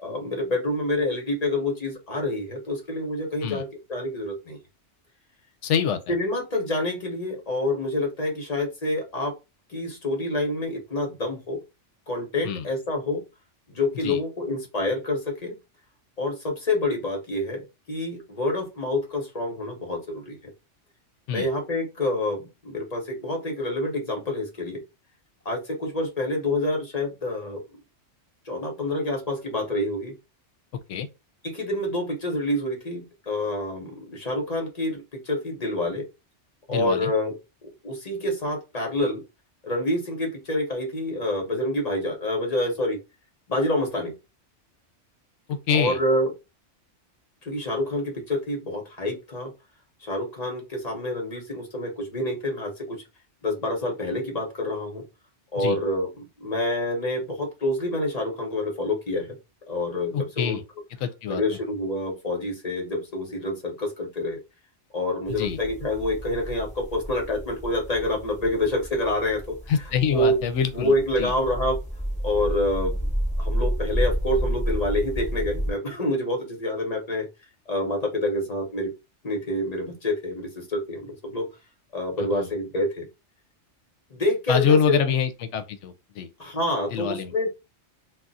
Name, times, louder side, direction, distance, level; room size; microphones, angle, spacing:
voice 1, 0.0-4.6 6.1-9.3 9.7-11.6 12.1-13.2 13.7-15.5 16.2-17.6 17.9-20.4 21.3-24.8 25.4-27.6 28.5-30.1 31.4-36.1 36.7-37.3 37.6-39.2 39.6-43.0 43.5-44.1 45.7-46.3 47.4-49.5 50.0-53.0 53.4-55.0 55.5-59.3 59.7-60.6 61.3-64.4 64.9-69.6 70.1-70.4 70.7-71.8 72.2-73.0 73.4-77.3 77.7-78.9 79.2-81.5 81.9-83.1 84.1-85.0 86.4-87.5, left 1 dB, 35° left, 0.9 m, -27 dB
voice 2, 5.6-6.1 12.4-12.7 14.0-14.2 21.3-21.5 30.9-31.1 36.7-37.1 45.5-46.0 55.6-55.8 60.1-60.6 61.0-61.4 65.3-65.6 69.7-71.3 82.2-82.5 84.5-86.3 86.9-87.3, left 7 dB, 80° left, 0.9 m, -26 dB
sound 1, 65.3-75.7, equal, 5° left, 0.7 m, -30 dB
2.4 x 2.3 x 3.9 m
omnidirectional pair, 1.2 m